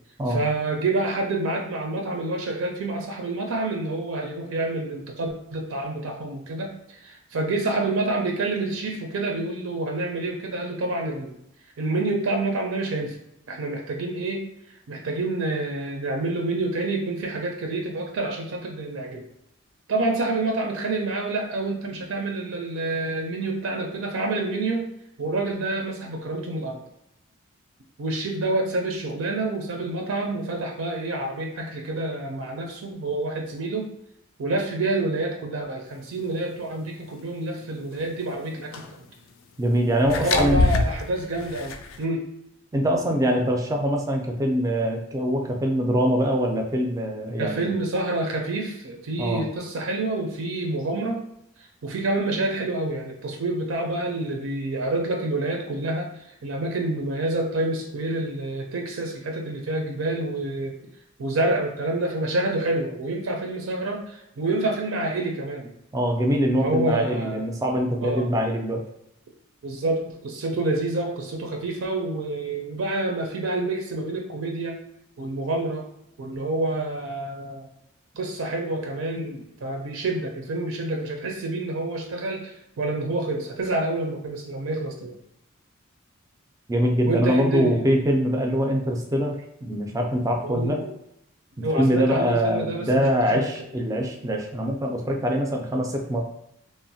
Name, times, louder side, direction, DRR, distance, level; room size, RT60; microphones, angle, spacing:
voice 1, 0.3-11.3 11.8-13.2 13.5-14.4 14.9-19.2 19.9-24.8 25.2-26.8 28.0-33.9 34.4-39.0 40.2-42.2 47.4-51.2 51.8-56.1 56.4-60.8 61.2-65.7 66.5-67.5 68.0-68.3 69.6-74.8 75.2-75.9 76.2-77.7 78.2-85.2 87.0-87.9 90.4-90.9 91.6-93.4, right 2 dB, 75° right, 2 dB, 0.4 m, -28 dB
sound 1, 38.7-38.9 40.1-42.0, left 3 dB, 75° left, 0.3 m, -25 dB
voice 2, 39.6-40.6 42.7-47.7 49.2-49.4 65.9-68.8 86.7-90.8 91.6-96.2, equal, 15° right, 1 dB, 0.3 m, -23 dB
3.0 x 2.1 x 2.6 m, 0.78 s
head